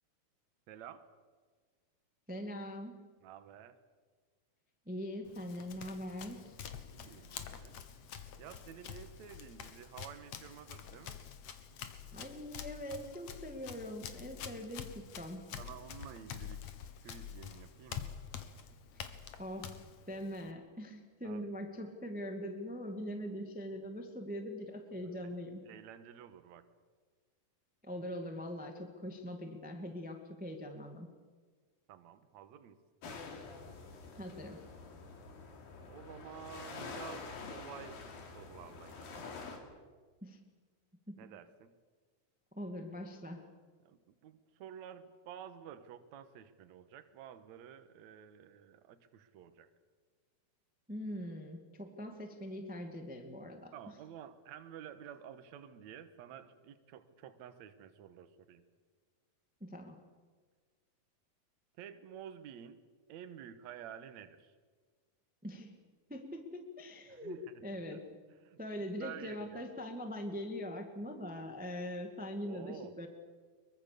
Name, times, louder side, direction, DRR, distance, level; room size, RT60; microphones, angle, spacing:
voice 1, 0.7-1.1 3.2-3.7 6.9-7.8 8.4-11.2 14.5-14.6 15.6-16.6 17.0-18.1 21.2-21.5 25.7-26.7 31.9-32.8 35.9-38.1 38.3-39.2 41.2-41.7 43.8-49.7 53.7-58.6 61.8-62.8 63.1-64.5 67.1-67.4 67.9-68.0 68.4-69.6 72.5-72.9, right 9 dB, 60° right, 10 dB, 2.2 m, -51 dB
voice 2, 2.3-3.0 4.8-6.6 12.1-15.6 18.9-19.1 19.4-25.7 27.8-31.1 34.1-34.7 40.2-40.4 41.1-41.3 42.5-43.5 50.9-54.0 59.6-60.0 65.4-65.8 66.1-68.1 68.6-73.1, equal, 5° right, 4 dB, 0.9 m, -42 dB
Run, 5.2-20.5, left 8 dB, 60° left, 2.2 m, -47 dB
Rockaway Beach Gentle Waves, 33.0-39.6, left 4 dB, 75° left, 4.4 m, -47 dB
24.5 x 23.0 x 6.9 m, 1.5 s
omnidirectional pair, 4.2 m